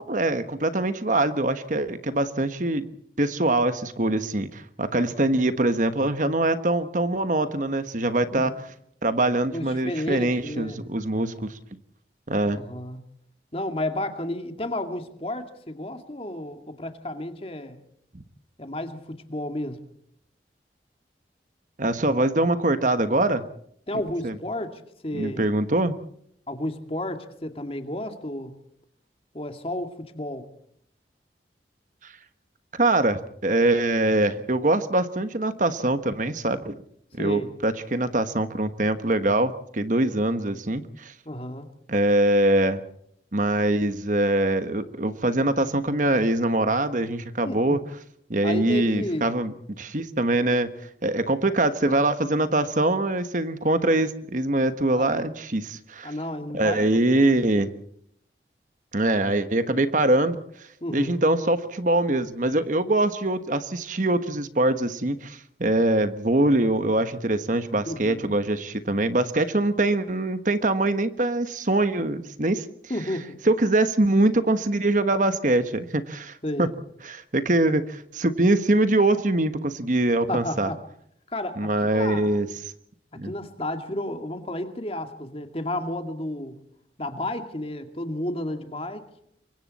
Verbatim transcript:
É completamente válido. Eu acho que é, que é bastante pessoal essa escolha, assim. A calistenia, por exemplo, ela já não é tão, tão monótona, né? Você já vai estar trabalhando de Coisa maneira diferente, diferente os, né? os músculos. É. Aham. Não, mas é bacana. E, e tem algum esporte que você gosta ou, ou praticamente é, é mais o futebol mesmo? A sua voz deu uma cortada agora? Tem O que que algum você esporte que me você, perguntou? algum esporte que você também gosta ou, ou é só o futebol? Cara, é, eu gosto bastante de natação também, sabe? Eu Sei. pratiquei natação por um tempo legal, fiquei dois anos assim. Aham. É, mas é, eu, eu fazia natação com a minha ex-namorada, a gente acabou, e Aí meio aí ficava que. difícil também, né? É, é complicado, você vai lá fazer natação, aí você encontra a ex- ex-mulher tua lá, é difícil. Ah, não, aí não dá certo. Aí, é, aí acabei parando, desde Uhum. então só futebol mesmo. Mas eu, eu gosto de out- assistir outros esportes assim, é, vôlei eu, eu acho interessante, basquete eu Uhum. gosto de assistir também. Basquete eu não tenho, não tem tamanho nem para sonho, nem se, se eu quisesse muito eu conseguiria jogar basquete. Sei. Tem que subir em cima de outro de mim para conseguir alcançar. Cara, aqui na, Mas aqui na cidade virou, vamos falar entre aspas, né? Teve a moda do, da bike, né? Todo mundo andando de bike.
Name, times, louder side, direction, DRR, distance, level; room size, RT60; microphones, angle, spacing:
voice 1, 0.0-2.9 3.2-8.5 9.0-11.5 12.3-12.6 21.8-23.4 24.2-24.3 25.1-26.0 32.7-36.8 37.2-41.1 41.9-42.8 43.3-47.8 48.3-50.7 51.0-56.1 56.5-57.7 58.9-60.4 60.9-72.6 73.5-76.7 77.0-80.7 81.6-82.5 83.2-83.3, right 2 dB, 45° right, 10 dB, 1.3 m, -23 dB
voice 2, 9.5-10.8 12.5-13.0 13.5-17.8 18.6-19.8 23.9-25.5 26.5-28.5 29.3-30.5 37.2-37.5 41.3-41.7 47.5-47.8 48.4-49.4 54.9-55.1 56.0-57.1 60.8-61.2 67.9-68.3 72.9-73.4 76.4-76.7 80.3-80.8 81.3-82.4 83.2-86.6 87.0-89.1, left 1 dB, 35° left, 6 dB, 2.2 m, -32 dB
27.5 x 24.0 x 4.2 m, 0.68 s
head